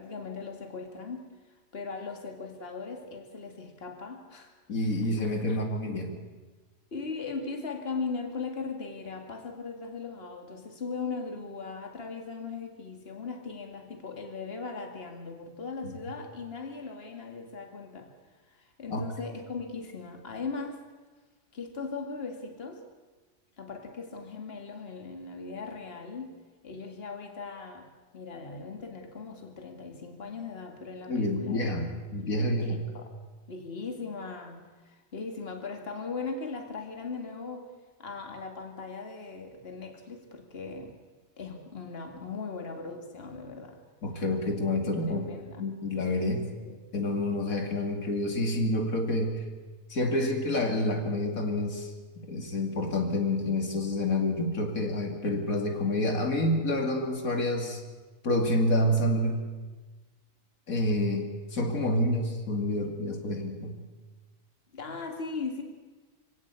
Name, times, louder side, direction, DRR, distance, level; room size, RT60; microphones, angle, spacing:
voice 1, 0.0-4.6 5.5-5.6 6.9-18.1 18.5-20.8 21.5-22.8 23.6-26.4 26.6-31.7 32.2-33.1 33.5-37.7 38.0-41.0 41.4-43.8 45.0-45.7 46.6-46.7 64.7-65.6, left 4 dB, 45° left, 4 dB, 2.5 m, -39 dB
voice 2, 4.7-6.1 15.8-15.9 18.9-19.0 31.1-31.9 32.1-32.8 44.0-45.2 45.6-46.5 46.9-49.4 49.9-51.9 52.3-57.8 58.2-59.4 60.7-63.8, left 1 dB, 85° left, 4 dB, 3.0 m, -28 dB
25.5 x 17.0 x 8.3 m, 1.3 s
omnidirectional pair, 1.4 m